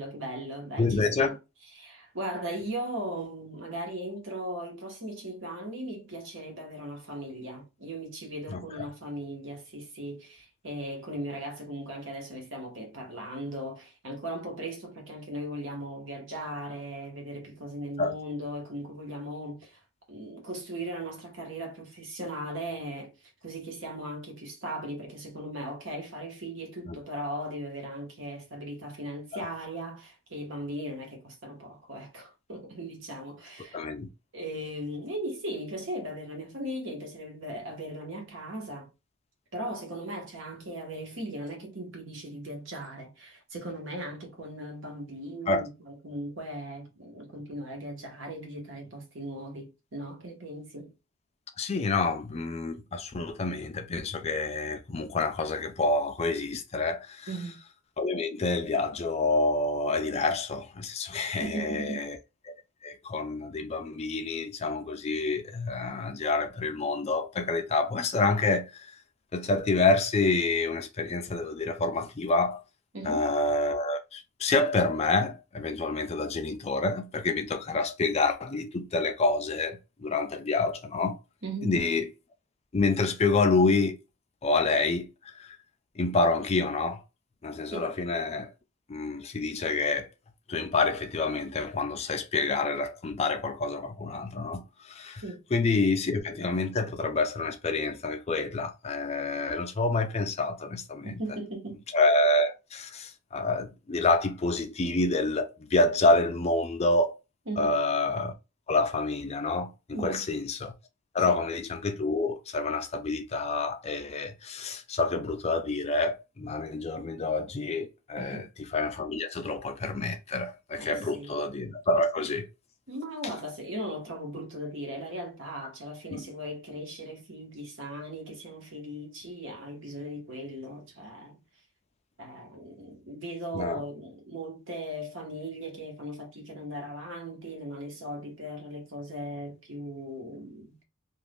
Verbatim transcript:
Che bello, Tu dai, ci sta. invece? Guarda, io magari entro i prossimi cinque anni mi piacerebbe avere una famiglia. Io mi ci vedo con una Ok. famiglia, sì, sì. E con il mio ragazzo comunque anche adesso ne stiamo pe- parlando. È ancora un po' presto perché anche noi vogliamo viaggiare, vedere più cose nel Certo. mondo e comunque vogliamo mm, costruire la nostra carriera professionale così che siamo anche più stabili, perché secondo me, ok, fare figli è tutto, però devi avere anche stabilità finanziaria, che i bambini non è che costano poco, ecco, diciamo. Assolutamente. E, quindi sì, mi piacerebbe avere la mia famiglia, mi piacerebbe avere la mia casa, però secondo me c'è anche avere figli, non è che ti impedisce di viaggiare, secondo me anche con Certo. bambini puoi comunque mm, continuare a viaggiare e visitare posti nuovi, no? Che ne pensi? Sì, no, mh, assolutamente. Penso che comunque è una cosa che può coesistere. Mhm. Ovviamente il viaggio è diverso, nel senso che eh, con dei bambini, diciamo così, eh, girare per il mondo, per carità, può essere anche per certi versi un'esperienza, devo dire, formativa, Mhm. eh, sia per me, eventualmente da genitore, perché mi toccherà spiegargli tutte le cose durante il viaggio, no? Mhm. Quindi mentre spiego a lui o a lei, imparo anch'io, no? Nel senso, alla Sì. fine mh, si dice che tu impari effettivamente quando sai spiegare e raccontare qualcosa a qualcun altro, no? Sì. Quindi sì, effettivamente potrebbe essere un'esperienza anche quella. Eh, non ci avevo mai pensato, onestamente. Cioè, eh, i lati positivi del viaggiare il mondo Mhm. eh, con la famiglia, no? In quel Mhm. senso. Però, Sì. come dici anche tu, serve una stabilità e so che è brutto da dire, ma nei giorni d'oggi eh, ti fai una famiglia se te lo puoi permettere, perché Eh è brutto sì. da dire, però è così. Ma guarda, se io non lo trovo brutto da dire, è la realtà, cioè alla fine se vuoi crescere figli sani, che siano felici, hai bisogno di quello, cioè eh, No, vedo molte famiglie che fanno fatica ad andare avanti, non hanno i soldi per le cose più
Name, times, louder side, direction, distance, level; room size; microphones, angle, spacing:
voice 1, 0.0-1.3 1.8-19.8 20.1-33.8 34.3-38.9 39.5-50.9 57.3-57.6 61.4-62.1 72.9-73.2 81.4-81.7 87.7-87.9 95.2-95.4 101.0-101.8 107.5-107.8 109.9-110.3 111.3-111.4 118.2-118.5 120.8-121.3 122.9-131.4 132.2-140.8, right 1 dB, 65° right, 1.1 m, -38 dB
voice 2, 0.8-1.4 8.5-8.9 18.0-18.2 26.9-27.0 29.3-29.4 33.7-34.1 45.5-45.7 51.6-57.3 58.0-62.2 62.5-62.6 62.8-68.9 69.3-72.6 73.1-81.2 81.6-82.0 82.7-84.0 84.4-85.6 86.0-87.0 87.4-88.5 88.9-90.1 90.5-95.2 95.5-101.2 101.9-107.2 107.6-108.3 108.7-109.7 110.0-110.7 111.1-118.4 118.7-122.5 123.2-123.3 126.1-126.3 133.5-133.8, left 3 dB, 30° left, 0.4 m, -28 dB
2.5 x 2.5 x 3.4 m
head